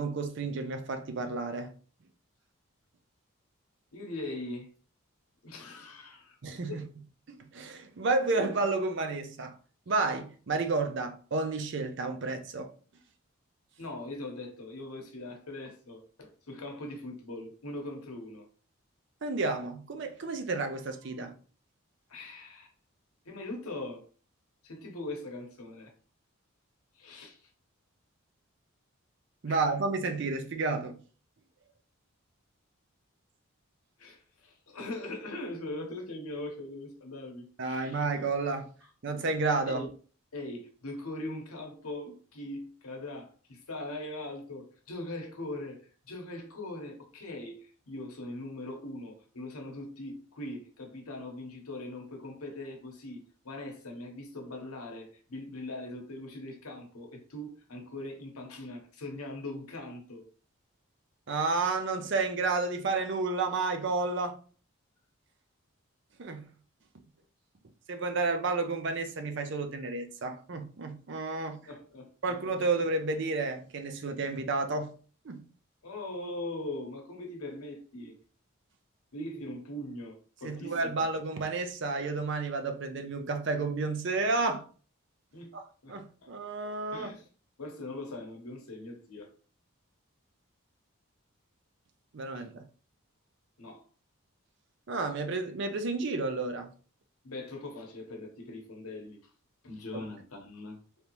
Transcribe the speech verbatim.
Non costringermi a farti parlare. Io direi... Vai pure al ballo con Vanessa. Vai, ma ricorda, ogni scelta ha un prezzo. No, io ti ho detto, io voglio sfidarti adesso sul campo di football, uno contro uno. Andiamo, come, come si terrà questa sfida? Prima di tutto, c'è tipo questa canzone. Vai, fammi sentire, spiegato. Scusa, perché il mio voce devo scaldarmi. Dai, Michael, non sei in grado. Ehi, ehi, due cuori un campo, chi cadrà? Chi sta in alto? Gioca il cuore, gioca il cuore, ok? Io sono il numero uno, lo sanno tutti qui, capitano vincitore, non puoi competere così. Vanessa mi ha visto ballare, brillare sotto le luci del campo e tu ancora in panchina sognando un canto. Ah, non sei in grado di fare nulla, Michael. Se vuoi andare al ballo con Vanessa mi fai solo tenerezza. Qualcuno te lo dovrebbe dire che nessuno ti ha invitato. Oh, ma come ti permetti? Vedi che tiro un pugno. Se tu vai al ballo con Vanessa, io domani vado a prendermi un caffè con Beyoncé. Questo non lo sai, ma Beyoncé è mia zia. Veramente? No. Ah, mi hai, pre mi hai preso in giro allora? Beh, è troppo facile prenderti per i fondelli. Jonathan.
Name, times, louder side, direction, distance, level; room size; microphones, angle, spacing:
voice 1, 0.0-1.7 6.4-6.9 7.3-9.5 9.9-12.7 19.2-21.4 29.4-31.0 37.6-38.7 39.0-39.8 61.3-64.4 66.2-66.4 67.9-71.6 72.2-74.9 75.2-75.4 80.4-84.7 85.5-85.6 85.9-87.1 92.1-92.7 94.9-96.7, right 3 dB, 55° right, 0.5 m, -31 dB
voice 2, 3.9-4.7 5.4-6.4 6.7-6.8 13.8-18.5 22.1-22.7 23.2-24.0 24.6-25.9 26.9-27.5 29.5-29.7 34.0-38.0 39.7-39.9 40.3-45.8 46.1-60.3 71.7-72.4 75.8-78.2 79.1-81.1 85.3-85.6 85.8-86.3 86.9-87.3 87.6-89.3 92.4-92.5 93.6-93.8 97.2-99.3 99.6-100.8, left 1 dB, 85° left, 0.9 m, -41 dB
3.3 x 2.7 x 2.9 m
head